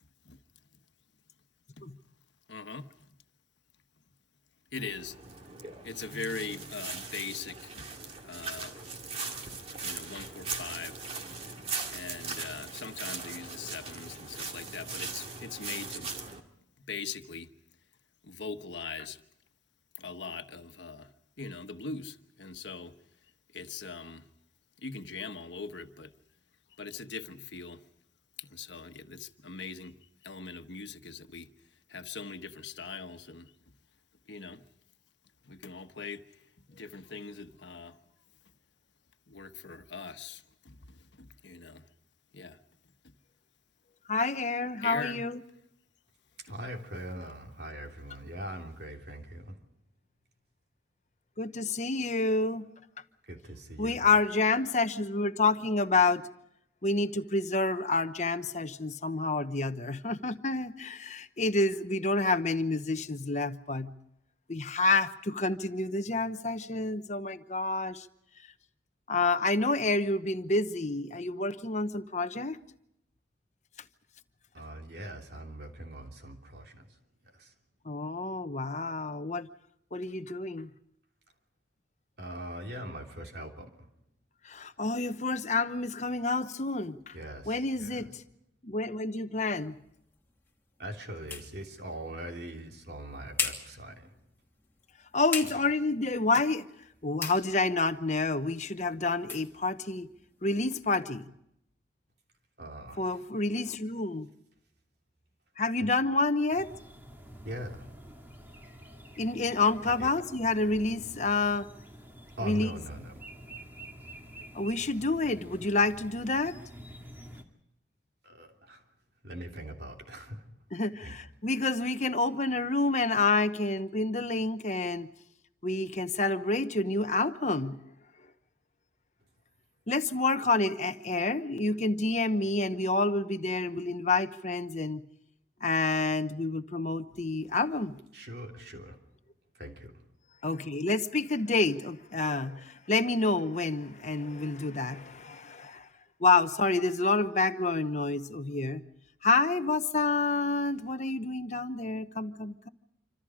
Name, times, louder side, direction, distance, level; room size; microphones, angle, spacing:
voice 1, 2.5-2.9 4.7-5.1 5.8-7.9 8.2-8.7 9.8-11.0 11.9-16.1 16.9-17.5 18.2-19.2 19.9-21.1 21.4-22.9 23.5-24.2 24.8-26.1 26.8-27.8 28.4-29.9 30.2-31.5 31.9-33.5 34.3-34.6 35.4-36.2 36.7-38.0 39.3-41.8 42.3-42.6 43.0-43.1 44.8-45.2, left 5 dB, 85° left, 1.3 m, -41 dB
footsteps on leaves, 4.8-16.4, right 4 dB, 35° right, 2.3 m, -39 dB
voice 2, 44.1-45.4 51.4-52.7 53.8-56.2 56.8-63.9 64.5-68.1 69.1-72.6 77.8-79.5 79.9-80.7 84.4-87.2 87.5-88.2 88.6-89.8 95.1-96.7 97.0-100.1 100.4-101.3 103.0-104.3 105.6-106.7 109.2-111.7 112.4-112.7 114.5-116.6 120.7-125.1 125.6-127.8 129.9-135.0 135.6-138.0 140.4-145.9 146.2-148.8 149.2-152.7, left 3 dB, 40° left, 1.0 m, -28 dB
voice 3, 46.4-49.6 53.2-54.1 74.5-77.0 77.2-77.5 82.2-83.9 87.1-88.1 90.8-94.2 102.6-103.2 103.6-103.7 105.8-105.9 107.4-107.9 109.9-110.1 112.4-113.3 118.2-118.8 119.2-120.5 121.0-121.1 138.1-139.0 139.5-140.0, right 1 dB, 60° right, 3.2 m, -42 dB
sound 1, 89.6-101.1, left 5 dB, 10° left, 2.8 m, -42 dB
sound 2, 106.5-117.4, right 1 dB, 10° right, 2.3 m, -49 dB
27.5 x 26.0 x 5.0 m
head